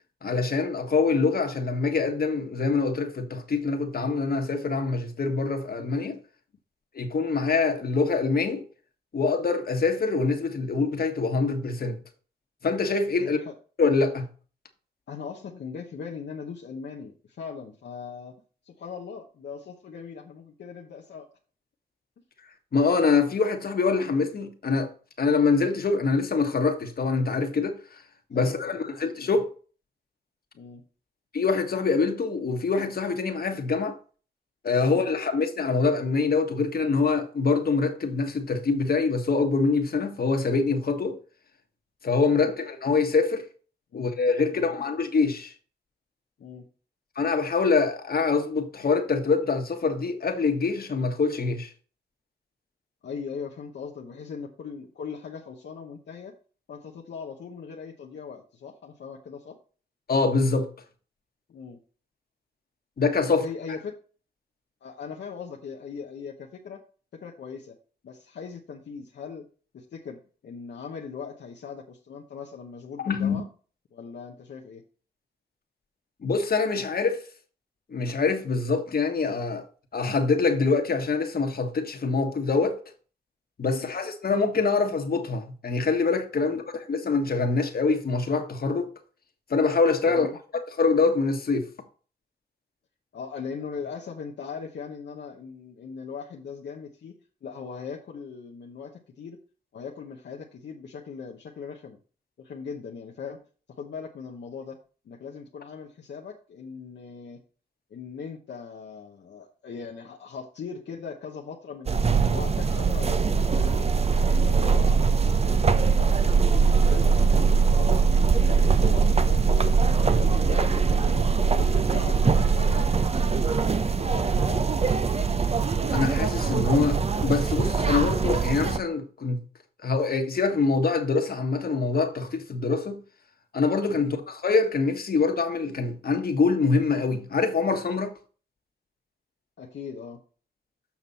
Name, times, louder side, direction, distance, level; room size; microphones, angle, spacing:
voice 1, 0.2-6.2 6.9-8.6 9.1-12.0 12.6-13.4 13.8-14.3 22.7-24.9 25.2-27.8 28.3-29.5 31.3-34.0 34.6-41.2 42.0-43.5 43.9-45.5 47.1-51.7 60.1-60.7 63.0-63.4 73.0-73.4 76.2-77.2 77.9-79.6 79.9-82.8 83.6-88.9 89.5-90.3 90.8-91.7 125.9-129.4 129.8-133.0 133.5-138.1, left 4 dB, 55° left, 1.5 m, -24 dB
voice 2, 13.2-13.5 15.1-18.3 18.6-21.3 28.3-28.9 29.2-29.3 30.5-30.8 34.8-35.1 42.3-42.5 43.9-44.1 44.5-44.7 46.4-46.7 53.0-56.4 56.7-59.6 61.5-61.8 63.3-64.0 64.8-66.8 67.1-67.8 68.0-69.5 69.7-73.5 73.9-74.8 83.7-83.9 86.4-86.5 90.1-90.4 93.1-97.2 97.4-99.4 99.7-102.0 102.4-103.4 103.7-104.8 105.0-107.4 107.9-113.9 114.3-124.7 134.0-134.2 139.6-140.2, left 6 dB, 75° left, 0.9 m, -40 dB
sound 1, 111.9-128.8, right 5 dB, 35° right, 0.7 m, -22 dB
7.3 x 5.9 x 4.1 m
cardioid pair, 55°, 18 cm